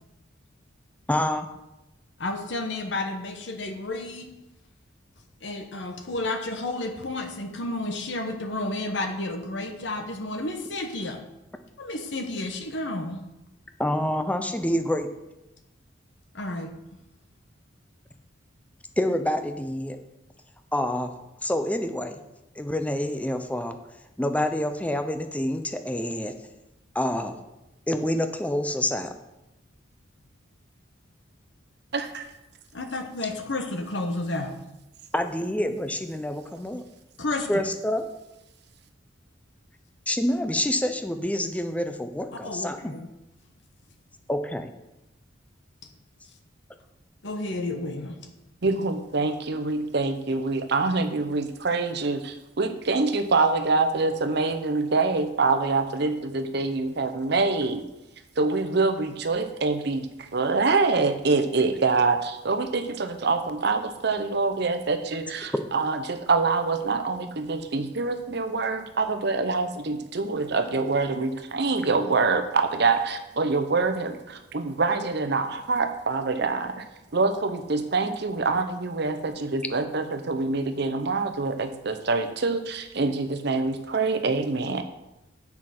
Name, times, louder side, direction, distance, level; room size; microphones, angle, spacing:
voice 1, 1.1-1.5 13.8-15.1 19.0-20.0 20.7-21.1 21.4-22.2 22.6-23.8 24.2-26.3 26.9-27.4 27.9-29.1 35.1-36.8 37.5-38.0 40.1-43.0 44.3-44.7 65.5-65.6, left 1 dB, 5° left, 0.6 m, -27 dB
voice 2, 2.2-4.4 5.4-11.3 11.8-13.2 16.3-16.8 32.7-34.7 37.2-37.6 42.3-43.1 45.8-45.9 47.2-48.3, left 2 dB, 65° left, 1.1 m, -31 dB
voice 3, 31.9-32.3 48.6-57.8 58.4-76.9 77.1-84.8, right 3 dB, 60° right, 0.8 m, -25 dB
7.5 x 5.9 x 5.9 m
head